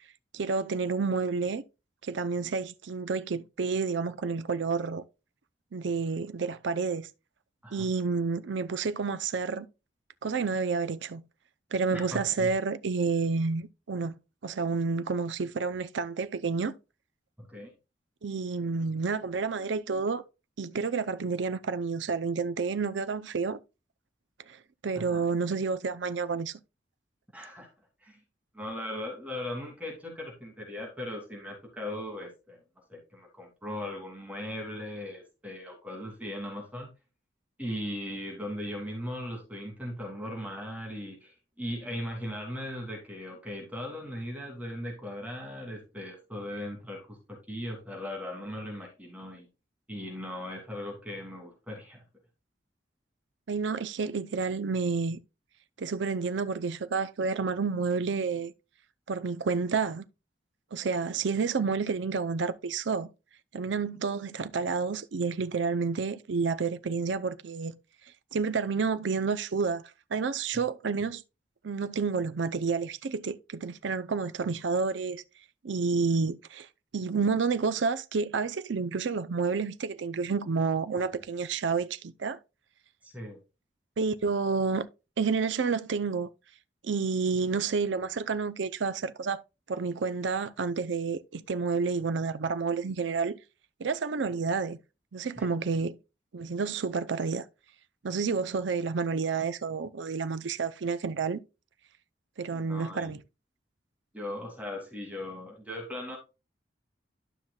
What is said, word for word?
Quiero tener un mueble que también sea distinto y que pegue, digamos, con el color de, de las paredes. Ajá. Y mm, me puse como a hacer, cosa que no debería haber hecho, pero me puse a Ok, hacer eh, uno, o sea, un, como si fuera un estante pequeño. ok. Y mm, nada, compré la madera y todo, y creo que la carpintería no es para mí, o sea, lo intenté, no quedó tan feo, pero Ajá. no sé si vos te das maña con eso. No, la verdad, la verdad nunca he hecho carpintería, pero sí me ha tocado, este, no sé, que me compro algún mueble, este, o cosas así en Amazon, y donde yo mismo lo estoy intentando armar y, y a imaginarme desde que, ok, todas las medidas deben de cuadrar, este, esto debe entrar justo aquí, o sea, la verdad no me lo imagino y, y no es algo que me gustaría hacer. Ay, no, es que literal me te súper entiendo porque yo cada vez que voy a armar un mueble por mi cuenta, o sea, si es de esos muebles que tienen que aguantar peso, terminan todos destartalados y es literalmente la peor experiencia porque siempre termino pidiendo ayuda. Además, yo al menos no tengo los materiales, viste que, te, que tenés que tener como destornilladores y, y un montón de cosas que a veces te lo incluyen los muebles, viste que te incluyen como una pequeña llave chiquita, Sí. pero en general yo no los tengo. Y no sé, lo más cercano que he hecho a hacer cosas por mi cuenta antes de este mueble y bueno, de armar muebles en general, era hacer manualidades. Entonces como que me siento súper perdida. No sé si vos sos de las manualidades o, o de la motricidad fina en general, pero no es No, para mí. yo, o sea, sí, yo, yo de plano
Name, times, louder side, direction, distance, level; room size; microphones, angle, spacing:
voice 1, 0.3-1.6 2.0-5.0 5.7-7.1 7.7-9.7 10.2-11.2 11.7-16.7 18.2-20.2 20.6-23.6 24.5-24.6 24.8-26.6 53.5-55.2 55.8-58.5 59.1-60.1 60.7-63.1 63.5-67.7 68.3-69.8 70.1-71.2 71.6-75.2 75.6-76.7 76.9-82.4 84.0-84.9 85.2-86.3 86.8-89.4 89.7-93.4 93.8-94.8 95.1-96.0 96.3-97.4 98.0-101.4 102.4-103.2, right 4 dB, 80° right, 0.5 m, -30 dB
voice 2, 11.9-12.5 17.4-17.7 25.0-25.2 27.3-27.7 28.0-28.2 28.5-32.6 32.9-36.9 37.6-49.5 49.9-52.0 83.0-83.4 95.3-95.5 102.5-103.2 104.1-106.2, left 1 dB, 10° right, 2.6 m, -38 dB
12.0 x 5.8 x 2.3 m
head